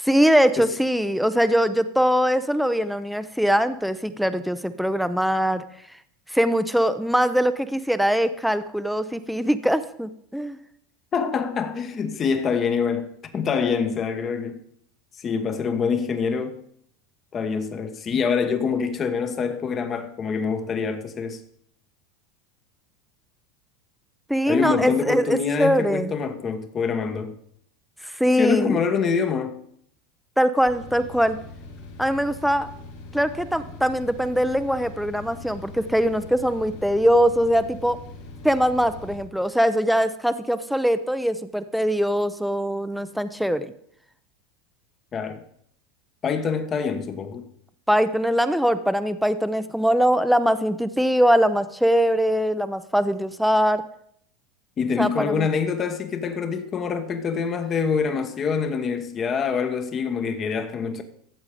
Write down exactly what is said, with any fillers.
Sí, de hecho Es- sí, o sea, yo, yo todo eso lo vi en la universidad, entonces sí, claro, yo sé programar, sé mucho más de lo que quisiera de cálculos y físicas. Sí, está bien igual. Está bien, o sea, creo que sí, para ser un buen ingeniero, está bien saber. Sí, ahora yo como que echo de menos saber programar, como que me gustaría harto hacer eso. Sí, Hay un no, montón es, de es, es oportunidades que puedes chévere. tomar pro- programando. Sí, no es como hablar Sí, un idioma. tal cual, tal cual. A mí me gusta, claro que tam- también depende del lenguaje de programación, porque es que hay unos que son muy tediosos, o sea, tipo temas más, por ejemplo, o sea, eso ya es casi que obsoleto y es súper tedioso, no es tan chévere. Claro. Python está bien, supongo. Python es la mejor, para mí Python es como lo- la más intuitiva, la más chévere, la más fácil de usar, ¿Y o tenéis sea, como para alguna mí. anécdota así que te acordís como respecto a temas de programación en la universidad o algo así, como que quedaste mucho?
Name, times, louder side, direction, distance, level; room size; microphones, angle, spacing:
voice 1, 0.0-5.6 6.3-10.6 24.3-26.1 28.0-28.8 30.4-31.4 32.0-32.7 33.1-38.0 38.4-43.7 47.9-53.8 55.0-55.5, equal, ahead, 0.6 m, -22 dB
voice 2, 11.1-14.6 15.2-16.6 17.3-21.4 24.5-27.3 28.4-29.6 45.1-45.4 46.2-47.5 54.8-61.0, left 6 dB, 30° left, 1.1 m, -25 dB
Yanmar Engine Fast, 30.6-39.2, left 3 dB, 75° left, 4.0 m, -41 dB
13.5 x 7.2 x 4.9 m
supercardioid pair, 110°, 0 cm